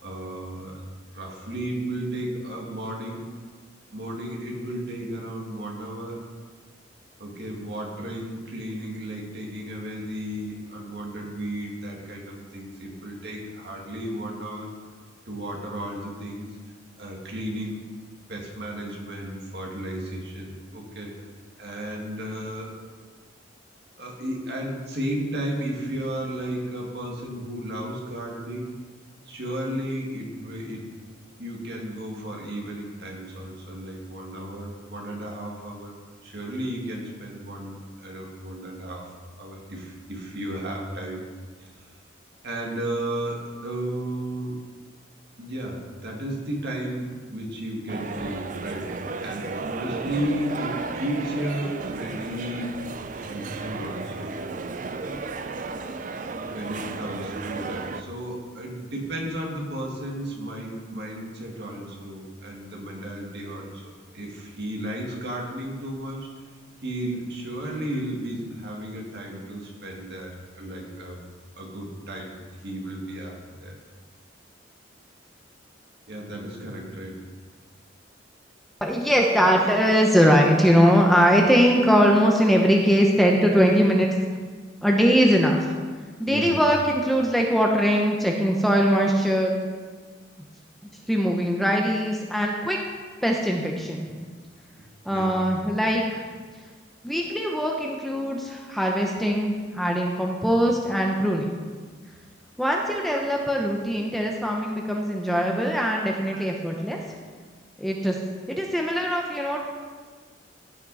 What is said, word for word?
Uh, roughly, it will take a morning. Morning, it will take around one hour. Okay, watering, cleaning, like taking away the unwanted weed, that kind of things. It will take hardly one hour to water all the things. Uh, cleaning, pest management, fertilization. Okay, and uh, uh, i- at same time, if you are like a person who loves gardening, surely it, will- it you can go for evening times also, like one hour, one and a half hour. Surely you can spend one around one and a half hour if if you have time. And uh, uh, yeah, that is the time which you can take right now. And honestly, it keeps you very peaceful also when it comes to that. So it depends on the person's mind mindset also and the mentality also. If he likes gardening too much, he surely will be having a time to spend there, like a, a good time. He will be having there. Yeah, that is correct, right? Yes, that is right. You know, I think almost in every case, ten to twenty minutes a day is enough. Daily Mm-hmm. work includes like watering, checking soil moisture, removing dry leaves, and quick pest infection. Yeah. Uh, like weekly work includes harvesting, adding compost, and pruning. Once you develop a routine, terrace farming becomes enjoyable and definitely effortless. It is it is similar of you know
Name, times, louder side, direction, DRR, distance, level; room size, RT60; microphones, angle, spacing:
voice 1, 0.0-0.8 1.1-3.2 3.9-6.2 7.2-14.7 15.3-16.5 17.0-17.9 18.3-21.1 21.6-22.8 24.0-28.8 29.3-30.8 31.4-35.9 36.2-39.1 39.4-41.2 41.7-41.9 42.4-44.6 45.4-52.7 53.2-54.3 56.4-66.3 66.8-71.2 71.5-73.7 76.1-77.2 86.3-86.6 94.7-94.8 95.1-95.4 98.5-98.6 103.1-103.2 106.3-106.5 109.5-109.6, right 1 dB, 60° right, -1 dB, 2.0 m, -34 dB
sound 1, 47.9-58.0, right 3 dB, 45° right, 0.5 m, -34 dB
voice 2, 78.8-84.1 84.8-85.7 86.2-89.6 91.1-92.8 93.2-94.1 95.1-96.3 97.0-101.5 102.6-107.0 107.8-108.2 108.5-109.6, equal, ahead, 0 dB, 0.8 m, -21 dB
14.5 x 6.0 x 4.1 m, 1.5 s
head